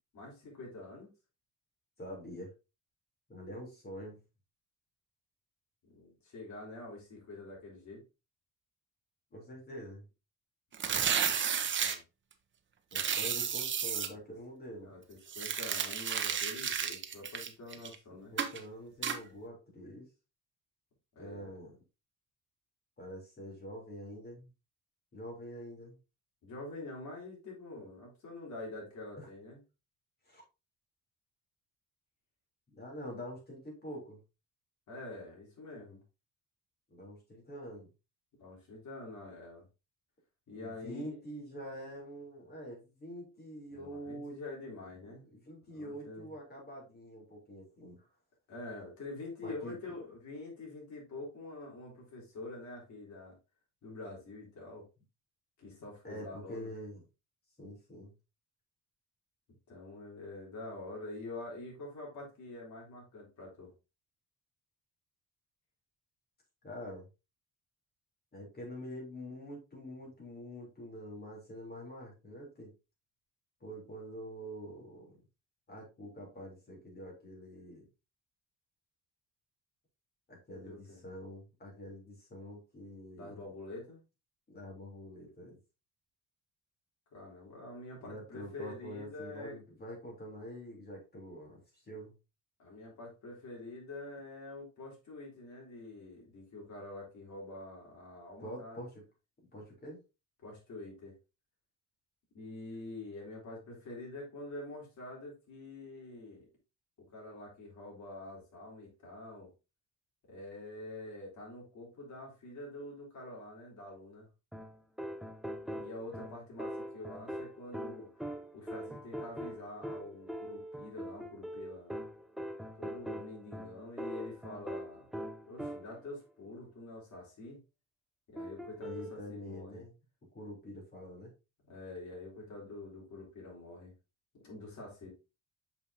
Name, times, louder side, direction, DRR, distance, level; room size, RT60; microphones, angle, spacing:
voice 1, 0.1-1.1 5.8-8.0 11.6-12.0 13.2-13.3 14.1-14.2 14.8-18.4 21.1-21.5 26.4-29.6 34.9-36.0 38.4-39.7 40.5-41.2 43.7-45.3 45.7-46.3 48.5-53.4 53.8-54.9 55.6-56.7 59.7-63.7 80.6-81.0 83.1-84.0 87.1-89.6 92.6-98.8 100.4-101.2 102.3-106.4 107.0-109.5 110.3-114.3 115.7-118.1 118.5-122.0 122.8-125.1 125.5-127.6 128.3-129.8 131.7-133.9 134.3-135.1, left 2 dB, 65° left, -2 dB, 3.3 m, -46 dB
voice 2, 2.0-2.5 3.3-4.2 9.3-10.0 12.9-14.9 18.1-20.1 21.2-21.8 23.0-24.5 25.1-26.0 29.2-29.3 30.2-30.4 32.7-34.2 36.9-37.9 40.5-44.4 44.8-48.1 49.4-49.8 56.0-57.0 57.6-58.1 66.6-67.1 68.3-72.7 73.6-75.2 75.7-77.8 80.3-83.4 84.5-85.6 88.0-92.1 98.4-99.0 99.5-100.0 128.8-129.9 130.3-131.3, equal, 30° left, -1 dB, 3.3 m, -46 dB
sound 1, 10.7-12.0 12.9-14.1 15.3-17.9 18.4-18.6 19.0-19.2, right 7 dB, 40° right, 0.7 m, -32 dB
sound 2, 114.5-126.1 128.4-129.2, equal, ahead, 0.5 m, -42 dB
6.8 x 5.4 x 2.7 m, 0.28 s
cardioid pair, 145°, 31 cm